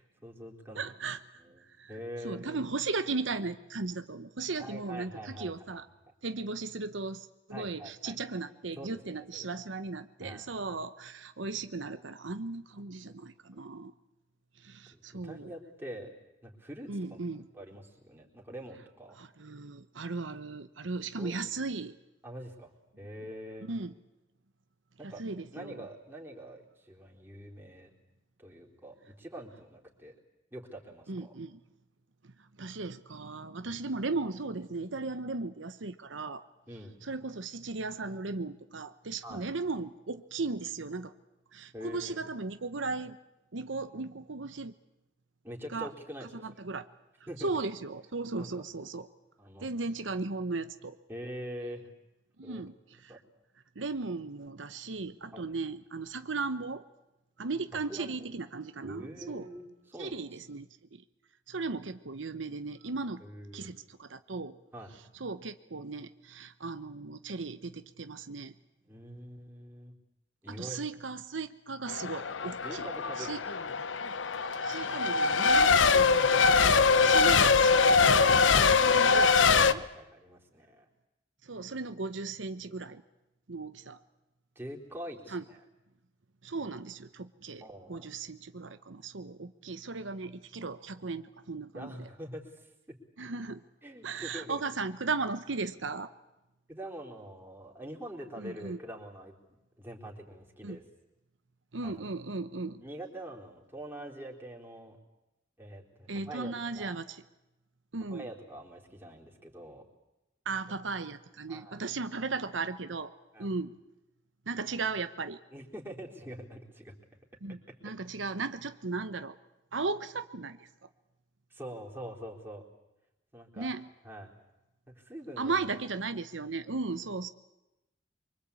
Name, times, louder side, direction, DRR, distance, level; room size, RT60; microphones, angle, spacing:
voice 1, 0.0-0.9 1.4-1.6 1.9-2.6 4.6-5.8 7.5-8.2 8.7-9.5 10.2-10.5 13.1-13.3 13.5-13.6 14.9-16.1 16.4-17.2 17.5-19.2 21.2-21.3 22.2-23.7 25.0-25.2 25.5-27.9 28.4-30.1 30.5-31.3 33.6-33.9 36.7-37.1 39.2-39.4 41.7-42.3 45.4-46.5 47.3-47.5 48.4-48.6 49.4-49.7 51.1-51.9 52.4-52.6 53.1-53.2 55.3-55.5 57.9-58.2 58.8-60.2 63.2-63.8 64.7-65.0 68.9-69.9 70.4-70.8 72.6-73.8 76.9-77.1 78.5-78.8 79.5-80.9 84.6-85.6 87.6-88.1 91.7-93.0 93.8-94.7 96.7-99.4 99.8-100.8 101.8-102.0 102.8-105.0 105.6-107.0 108.1-109.8 111.5-111.8 113.3-113.5 115.5-116.9 121.5-122.6 123.3-123.7 124.0-124.3 124.9-125.6, equal, 10° right, -1 dB, 3.9 m, -45 dB
voice 2, 0.7-1.4 1.8-1.9 2.2-5.9 6.2-13.9 14.6-15.5 16.9-17.5 19.2-22.0 23.6-23.9 25.0-25.9 31.1-31.6 32.2-32.3 32.6-36.4 37.0-41.1 41.5-43.2 43.5-44.7 45.7-45.9 46.3-46.9 47.4-49.1 49.6-51.0 52.4-53.2 53.7-56.8 57.4-59.5 60.0-61.0 61.5-63.2 63.5-64.6 65.1-68.5 70.5-72.9 73.2-73.4 74.6-79.8 81.4-83.0 83.5-84.0 85.3-85.4 86.4-92.1 93.2-93.6 94.0-96.1 98.4-98.8 100.6-100.8 101.7-102.8 106.1-107.2 107.9-108.3 110.4-113.1 113.4-113.7 114.5-115.4 117.4-119.3 119.7-120.7 123.5-123.8 125.4-127.3, right 3 dB, 90° right, 10 dB, 1.0 m, -36 dB
Race car auto racing / Accelerating revving vroom / Mechanisms, 71.9-79.7, left 5 dB, 90° left, 0.9 m, -23 dB
24.5 x 24.0 x 8.4 m, 0.96 s
head